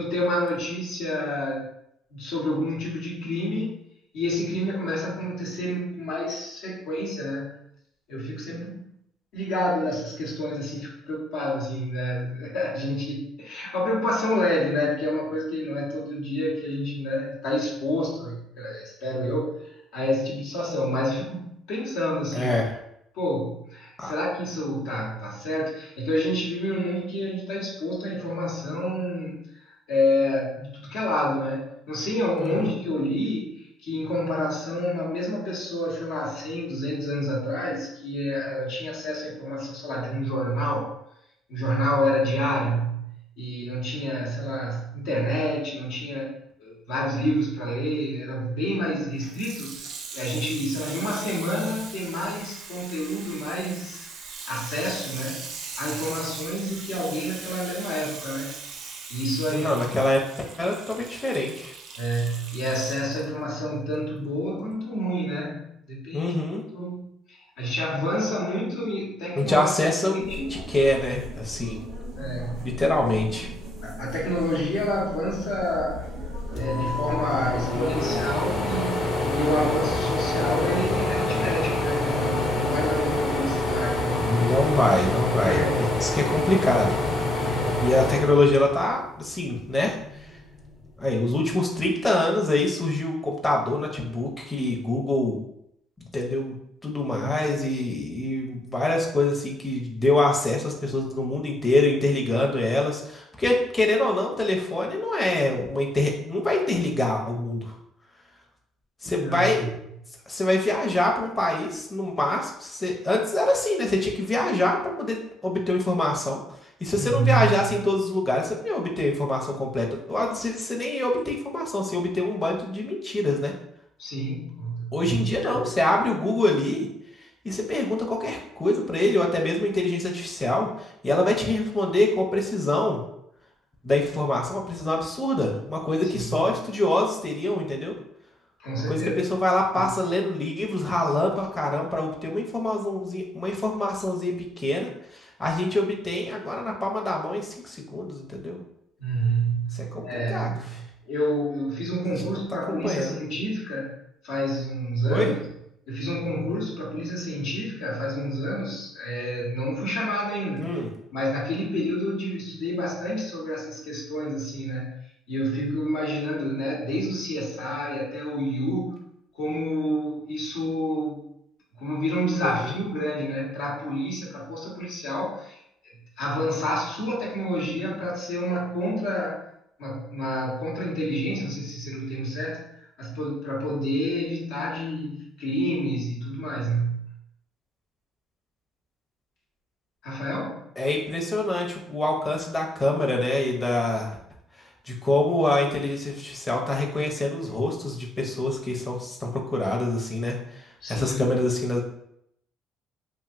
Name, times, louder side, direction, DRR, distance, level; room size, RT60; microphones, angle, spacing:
voice 1, 0.0-1.6 2.1-3.8 4.1-7.6 8.1-8.8 9.3-19.5 19.9-22.6 23.1-29.4 29.9-40.9 41.5-43.1 43.4-46.3 46.6-49.7 50.1-54.1 54.5-55.5 55.8-58.5 59.1-60.2 62.0-69.7 70.0-70.5 72.2-72.7 73.8-76.0 76.6-84.2 85.4-85.9 87.4-87.9 97.1-97.3 109.0-109.7 117.0-117.5 124.0-125.6 136.1-136.3 138.6-139.2 139.7-139.9 149.0-153.9 154.2-155.4 155.9-160.8 161.1-164.9 165.3-169.0 169.3-171.2 171.8-175.6 176.2-179.4 179.8-182.7 183.0-187.0 190.0-190.7 200.8-201.2, equal, 85° left, -3 dB, 0.9 m, -28 dB
voice 2, 22.3-22.7 24.0-24.1 32.4-32.7 59.5-60.2 60.6-61.7 66.1-66.6 69.4-70.2 70.5-71.8 72.6-73.5 84.2-86.9 87.8-90.3 91.0-95.4 96.1-96.6 96.8-107.7 109.0-109.7 110.3-116.4 116.8-123.5 124.9-126.9 127.4-133.0 133.8-137.9 138.9-148.6 149.9-150.6 152.7-153.2 155.0-155.4 160.6-160.9 172.4-172.8 190.8-194.1 194.9-200.6 200.9-201.8, left 2 dB, 20° left, 0 dB, 0.6 m, -25 dB
Water tap faucet / Sink (filling or washing), 49.2-63.2 63.9-64.0, right 5 dB, 70° right, 0.5 m, -40 dB
sound 1, 70.2-78.3, equal, 90° right, 0.9 m, -36 dB
sound 2, 76.2-76.3 76.5-89.1 89.6-90.7, left 2 dB, 50° left, 0.7 m, -26 dB
2.9 x 2.7 x 2.4 m, 0.76 s
cardioid pair, 105°, 0 cm